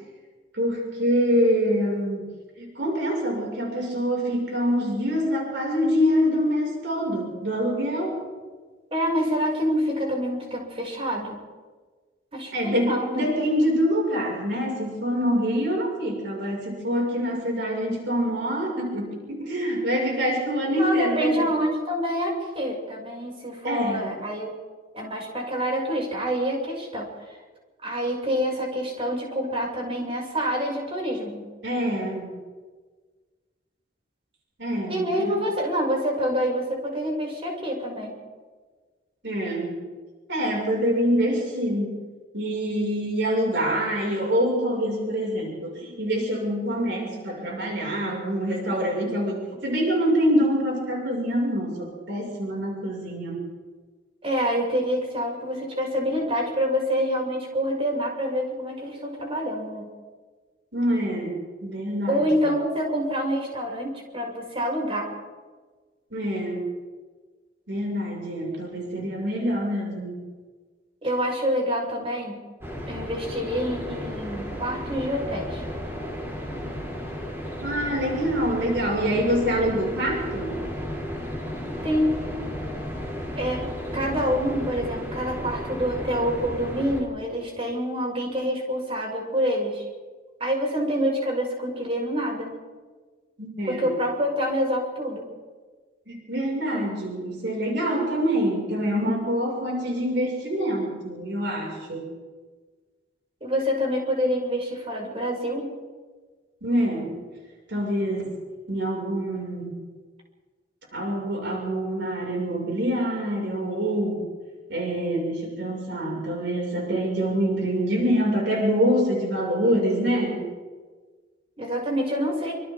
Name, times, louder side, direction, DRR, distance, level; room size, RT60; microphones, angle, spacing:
voice 1, 0.5-2.3 2.6-8.2 12.5-21.5 23.6-24.1 31.6-32.3 34.6-35.4 39.2-39.8 40.3-41.9 42.3-53.5 60.7-62.4 66.1-66.7 67.7-70.2 77.6-80.5 93.4-94.0 96.1-102.1 106.6-107.2 107.7-108.4 108.7-109.8 110.9-114.2 114.7-120.5, equal, 70° right, -2 dB, 6.2 m, -25 dB
voice 2, 8.9-11.4 12.3-13.3 20.7-24.5 24.9-27.1 27.8-31.4 34.9-38.1 54.2-59.9 62.1-65.1 71.0-72.4 72.9-75.6 81.8-82.2 83.4-83.6 83.9-89.8 90.4-92.5 93.7-95.2 103.4-105.7 121.6-122.5, equal, 30° right, -1 dB, 6.8 m, -27 dB
sound 1, 72.6-87.0, equal, 15° right, 4.8 m, -34 dB
27.0 x 26.0 x 3.8 m, 1.4 s
head